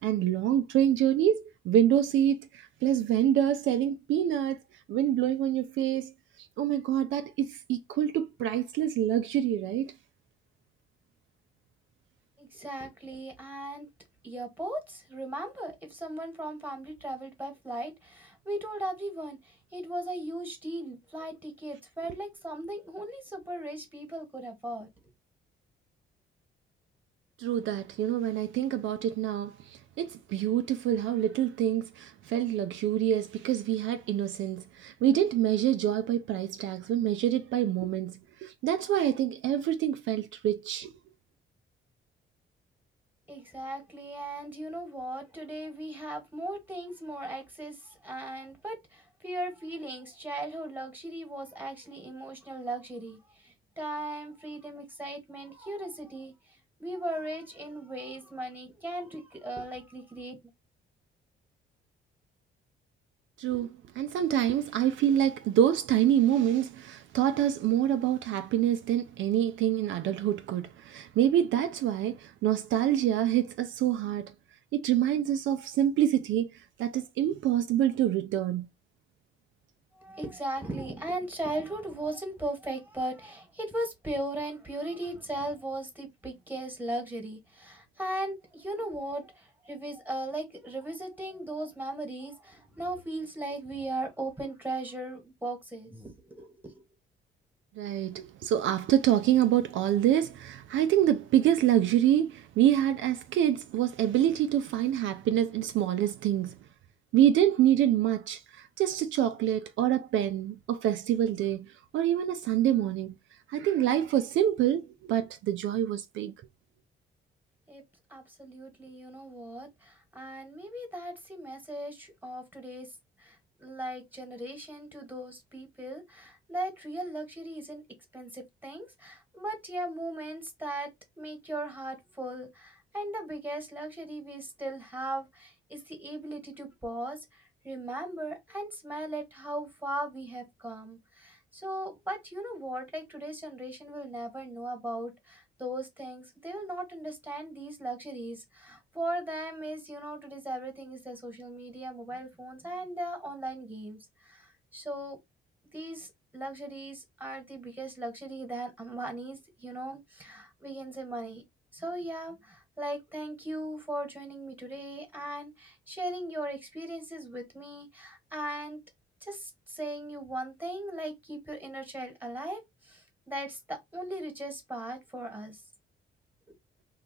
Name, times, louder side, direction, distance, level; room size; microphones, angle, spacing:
voice 1, 0.0-4.6 4.9-6.1 6.6-9.9 27.4-40.9 63.4-74.3 74.7-76.5 76.8-78.7 97.8-106.6 107.1-111.7 111.9-113.1 113.5-116.3, right 11 dB, 75° right, 0.4 m, -26 dB
voice 2, 12.4-13.9 14.2-24.9 43.3-56.3 56.8-60.4 80.0-96.8 117.7-117.8 118.1-122.9 123.2-127.8 128.1-130.9 131.2-155.2 155.7-161.4 161.7-168.8 169.2-175.6, right 1 dB, 10° right, 1.4 m, -38 dB
2.8 x 2.3 x 4.0 m
cardioid pair, 90°, 20 cm